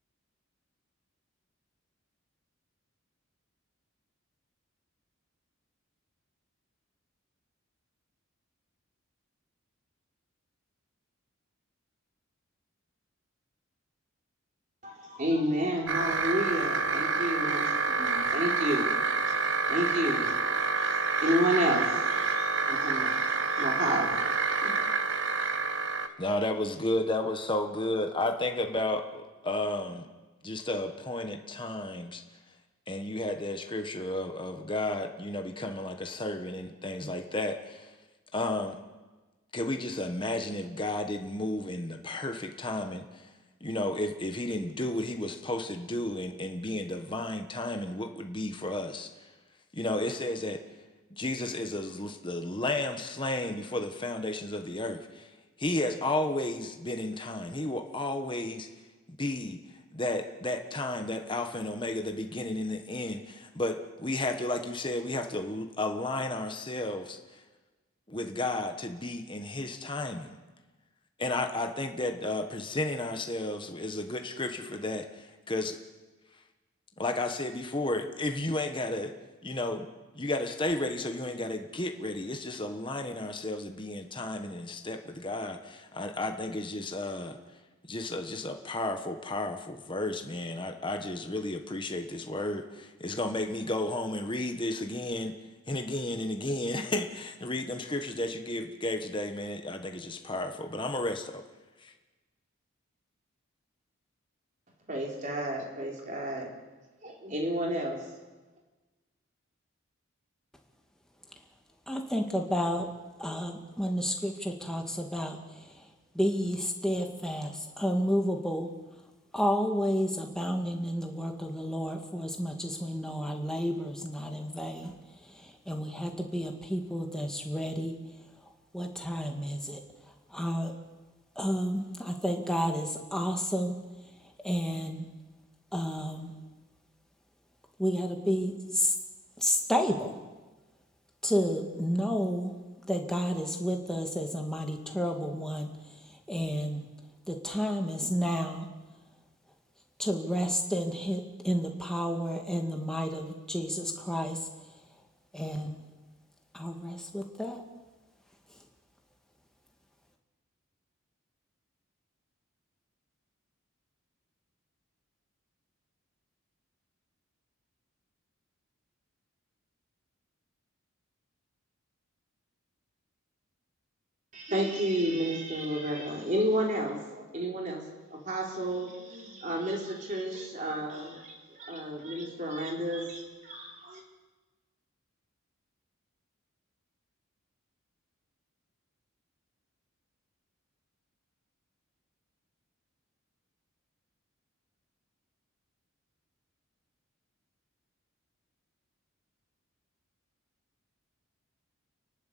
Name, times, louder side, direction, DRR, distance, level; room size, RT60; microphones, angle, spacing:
voice 1, 14.8-19.0 19.3-24.1 24.6-24.7 104.9-106.5 107.0-108.0 174.3-184.0, equal, 35° right, -1 dB, 4.2 m, -31 dB
sound 1, 15.9-26.1, right 4 dB, 65° right, 1.3 m, -28 dB
voice 2, 26.2-30.1 30.4-32.2 32.9-37.9 38.3-38.8 39.5-43.2 43.6-49.1 49.7-50.6 51.2-55.3 55.6-58.7 59.2-59.6 59.9-67.2 68.1-70.3 71.2-75.8 77.0-79.1 79.4-79.9 80.1-87.4 87.9-95.4 95.7-101.4 101.8-101.9, left 1 dB, 25° left, 5 dB, 1.3 m, -33 dB
voice 3, 111.9-112.9 113.2-115.9 116.1-118.7 119.3-127.9 128.7-129.8 130.3-130.7 131.4-133.7 134.4-135.1 135.7-136.3 137.8-138.9 139.4-140.2 141.2-142.5 142.9-146.8 147.3-148.7 150.0-154.5 155.3-155.8 156.5-157.6, equal, 5° left, 2 dB, 2.1 m, -31 dB
30.0 x 11.5 x 8.4 m, 1.2 s
head